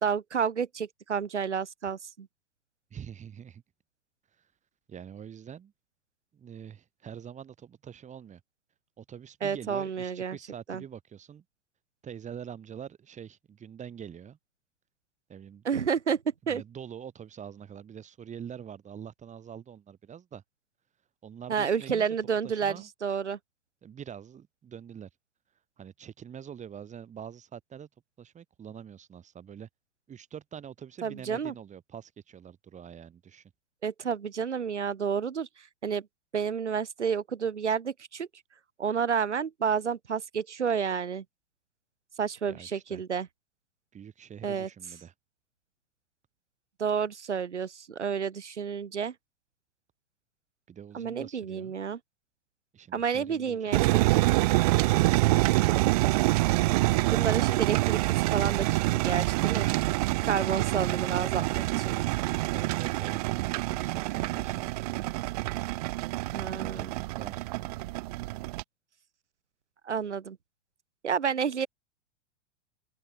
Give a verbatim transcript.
Daha kavga edecektik amcayla az kalsın. Yani o yüzden e, her zaman da toplu taşıma olmuyor. Otobüs bir Evet geliyor, olmuyor iş çıkış saati gerçekten. bir bakıyorsun. Teyzeler, amcalar şey günden geliyor. Ne bileyim, ve dolu otobüs ağzına kadar. Bir de Suriyeliler vardı. Allah'tan azaldı onlar biraz da. Onlar da Ha, üstüne gelince ülkelerine toplu döndüler taşıma doğru. biraz döndüler. Hani çekilmez oluyor bazen. Bazı saatlerde toplu taşımayı kullanamıyorsun asla. Böyle üç dört tane otobüse Tabii binemediğin canım. oluyor. Pas geçiyorlar durağa, yani düşün. E tabii canım ya doğrudur. Hani benim üniversiteyi okuduğum bir yerde küçük. Ona rağmen bazen pas geçiyor yani. Saçma bir Ya işte şekilde. büyük şehri düşün bir Evet. de. Doğru söylüyorsun öyle düşününce. Bir de Ama uzun da ne bileyim sürüyor. ya. İşin Ama ne içine bileyim girince. yani. Bunların şimdi elektriklisi falan da çıktı gerçi değil mi? Karbon salınımını azaltmak için. Evet, evet, elektrikli. Ha, Elektrikli var. anladım. Ya ben ehliyet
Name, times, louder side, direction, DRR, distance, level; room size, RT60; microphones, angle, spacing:
voice 1, 0.0-2.3 9.4-10.4 10.7-10.8 15.6-16.2 16.5-16.6 21.5-23.4 31.0-31.5 33.8-35.5 35.8-36.1 36.3-38.3 38.8-41.2 42.2-43.3 44.4-44.7 46.8-49.1 50.9-52.0 52.9-54.0 57.1-59.7 60.2-62.0 66.3-66.9 69.8-70.4 71.0-71.7, right 7 dB, 85° right, 0.9 m, -30 dB
voice 2, 2.9-3.6 4.9-5.7 6.3-8.4 9.0-11.4 12.0-14.4 15.3-15.7 16.4-20.4 21.2-22.2 22.4-22.9 23.8-25.1 25.8-27.9 28.2-29.7 30.1-33.5 42.5-43.0 43.9-45.1 50.7-51.7 52.7-54.4 62.5-64.9 66.5-67.5, right 8 dB, 20° right, 4.6 m, -45 dB
sound 1, 53.7-68.6, right 20 dB, 35° right, 0.4 m, -26 dB
open air
figure-of-eight pair, 100°, 34 cm